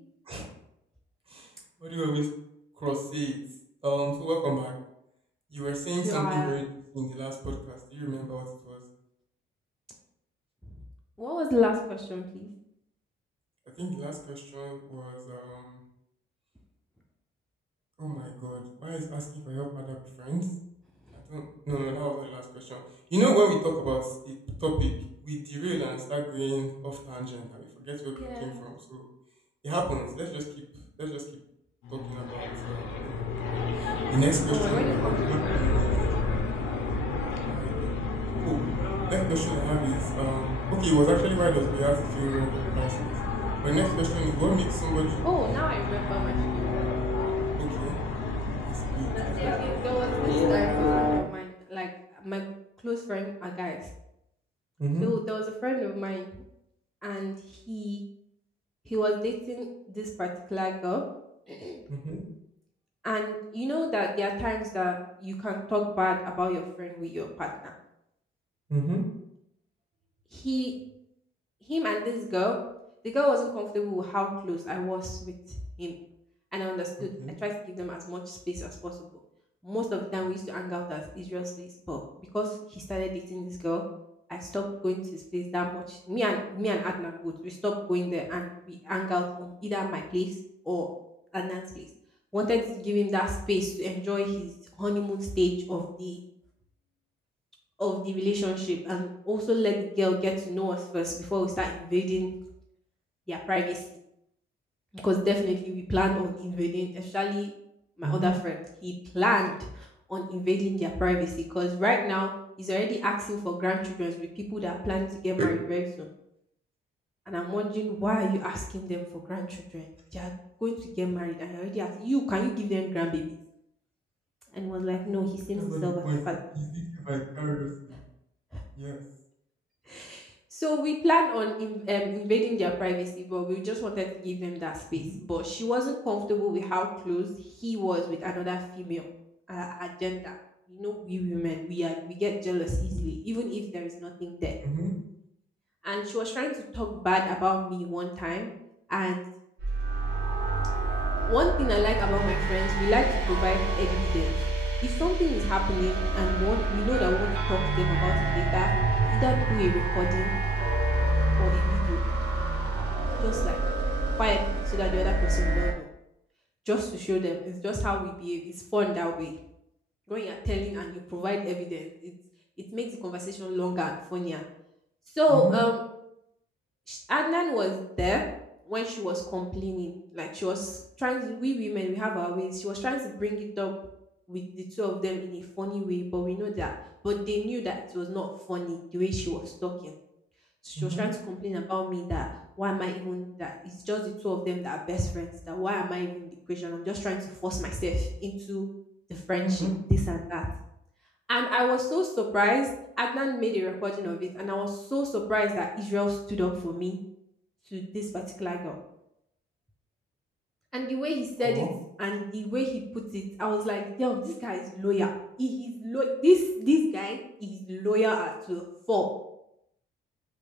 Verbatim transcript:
What do you always cross it? Um, so welcome back. You were saying something Yeah. very deep in the last podcast. Do you remember what it was? What was the last question, please? I think the last question was um oh my god, why is asking for help other friends? I don't no no that was the last question. You know when we talk about a topic, we derail and start going off tangent and we forget where we came Yeah. from. So it happens. Let's just keep let's just keep talking about um the next Oh my, question when I you come to have is cool. Next question I have is um okay, it was actually why does we have funeral license? My next question is what makes somebody Oh, now I remember my funeral. okay. That's good. That That's there, good. there was this like a friend of mine, like my close friend, are guys. So Mm-hmm. there was a friend of mine, and he he was dating this particular girl, Mm-hmm. and you know that there are times that you can talk bad about your friend with your partner. Mm-hmm. He him and this girl, the girl wasn't comfortable with how close I was with him. And I understood. I Okay. tried to give them as much space as possible. Most of the time we used to hang out at Israel's place, but because he started dating this girl, I stopped going to his place that much. Me and me and Adnan both, we stopped going there and we hang out on either my place or Adnan's place. Wanted to give him that space to enjoy his honeymoon stage of the of the relationship, and also let the girl get to know us first before we start invading their privacy. Because definitely we planned on invading, especially my other Mm-hmm. friend. He planned on invading their privacy because right now he's already asking for grandchildren with people that are planning to get married very soon. And I'm wondering, why are you asking them for grandchildren? They are going to get married and you're already asking you, can you give them grandbabies? And he was like, no, he sees That's not the himself as a point. father. He's living vicariously. Yes. So we planned on in, um, invading their privacy, but we just wanted to give them that space. Mm-hmm. But she wasn't comfortable with how close he was with another female uh, agenda. You know, we women, we are we get jealous easily, even if there is nothing there. Mm-hmm. And she was trying to talk bad about me one time. And one thing I like about my friends, we like to provide evidence. If something is happening and one, we know that we want to talk to them about it later, either do a recording or a video, just like quietly so that the other person will not know. Just to show them it's just how we behave. It's fun that way. When you're telling and you provide evidence, it it makes the conversation longer and funnier. So Mm-hmm. um sh- Adnan was there when she was complaining. Like she was trying to, we women, we have our ways. She was trying to bring it up with the two of them in a funny way, but we know that. But they knew that it was not funny the way she was talking. So she was trying to Mm-hmm. complain about me that why am I even that it's just the two of them that are best friends. That why am I even in the equation? I'm just trying to force myself into the friendship, Mm-hmm. this and that. And I was so surprised. Adnan made a recording of it, and I was so surprised that Israel stood up for me to this particular girl. And the way he said it Oh. and the way he put it, I was like, yo, this guy is loyal. He is lo- this this guy is loyal at to four.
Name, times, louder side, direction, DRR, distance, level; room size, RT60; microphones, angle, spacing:
voice 1, 1.8-2.3 2.8-3.4 3.8-4.7 5.5-6.6 6.9-8.8 13.8-15.8 18.0-20.5 21.1-22.8 23.1-24.3 24.6-24.9 25.2-29.0 29.6-30.4 30.7-31.2 31.9-33.2 33.7-35.9 37.5-38.0 38.4-38.6 39.1-43.1 43.6-45.6 47.6-48.0 48.6-49.1 49.4-49.9 54.8-55.1 61.9-62.2 68.7-69.0 77.0-77.3 108.0-108.3 115.4-115.5 125.5-126.2 126.5-128.0 128.8-129.0 134.9-135.2 144.6-144.9 175.3-175.6 190.8-191.0 199.4-199.7 211.4-211.7, right 1 dB, 30° right, 1 dB, 0.8 m, -30 dB
voice 2, 6.0-6.5 11.2-12.5 28.2-28.5 34.5-36.4 45.2-46.8 49.4-52.5 52.8-53.8 55.0-56.3 57.0-57.3 57.7-58.0 58.9-61.0 61.5-61.8 63.0-67.7 70.3-70.7 71.7-72.6 73.0-75.9 76.5-77.1 77.4-79.0 79.6-82.0 82.3-83.8 84.3-90.3 90.7-90.9 91.3-91.9 92.3-94.5 94.8-96.2 97.8-102.3 103.3-103.8 104.9-107.5 108.0-108.6 108.8-112.3 112.6-116.1 117.3-120.3 120.6-123.2 124.5-126.4 128.5-128.6 129.9-137.3 137.6-139.0 139.5-140.3 140.7-144.5 145.8-148.5 148.9-149.3 151.3-154.4 154.8-158.7 159.0-160.3 161.4-162.0 163.2-163.6 164.2-165.9 166.7-169.3 170.1-172.1 172.7-174.4 175.1-175.8 176.9-178.2 178.7-183.7 184.3-186.7 187.0-189.9 190.6-192.3 192.6-198.7 199.1-200.5 201.3-202.7 203.0-207.0 207.7-208.8 210.7-211.7 212.0-212.8 213.1-215.1 215.4-219.0, left 1 dB, ahead, 0 dB, 0.3 m, -30 dB
sound 1, 31.8-51.2, left 3 dB, 85° left, 0.5 m, -29 dB
sound 2, 149.6-165.7, right 2 dB, 60° right, 0.8 m, -27 dB
3.3 x 2.2 x 3.2 m, 0.79 s
cardioid pair, 90°, 20 cm